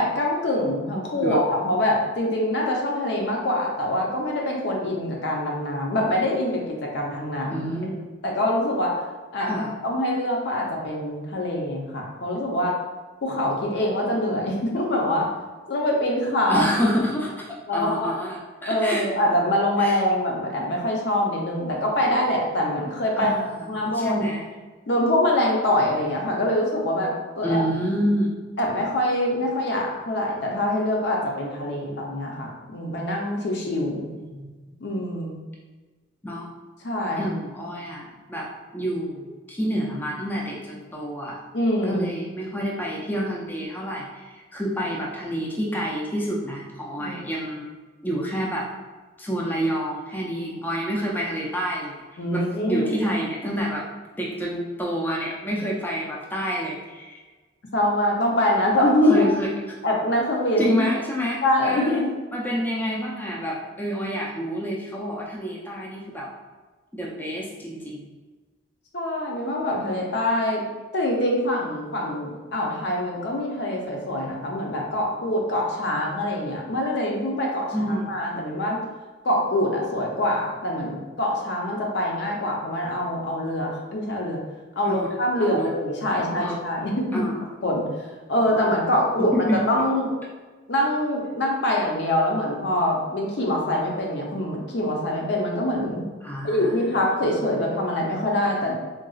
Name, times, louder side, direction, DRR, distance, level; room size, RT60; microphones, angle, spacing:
voice 1, 0.0-7.6 8.2-8.9 9.3-12.7 13.2-15.3 15.7-16.6 17.7-18.1 18.7-23.3 23.7-24.3 24.9-27.6 28.6-34.1 34.8-35.4 36.8-37.2 41.5-42.0 47.0-47.1 52.2-52.8 57.7-59.3 59.8-60.8 61.4-62.1 68.9-70.6 70.9-78.8 79.2-84.4 84.8-87.2 87.6-87.9 88.3-89.4 89.7-90.1 90.7-96.1 96.4-98.7, left 1 dB, 55° left, -1 dB, 0.6 m, -24 dB
voice 2, 7.5-8.1 9.5-9.7 16.5-17.5 17.7-19.0 19.8-20.0 23.1-24.5 27.4-28.4 34.3-34.5 36.2-36.5 37.2-38.5 38.7-41.4 41.8-47.7 48.0-48.7 49.2-51.9 52.3-53.8 54.2-57.2 59.1-59.8 60.6-62.0 62.3-66.3 66.9-68.1 77.7-78.2 84.8-85.1 85.4-85.7 86.4-86.6 87.1-87.5 89.2-89.6 96.2-96.9, equal, 10° left, -3 dB, 0.4 m, -28 dB
3.7 x 2.3 x 2.4 m, 1.3 s
head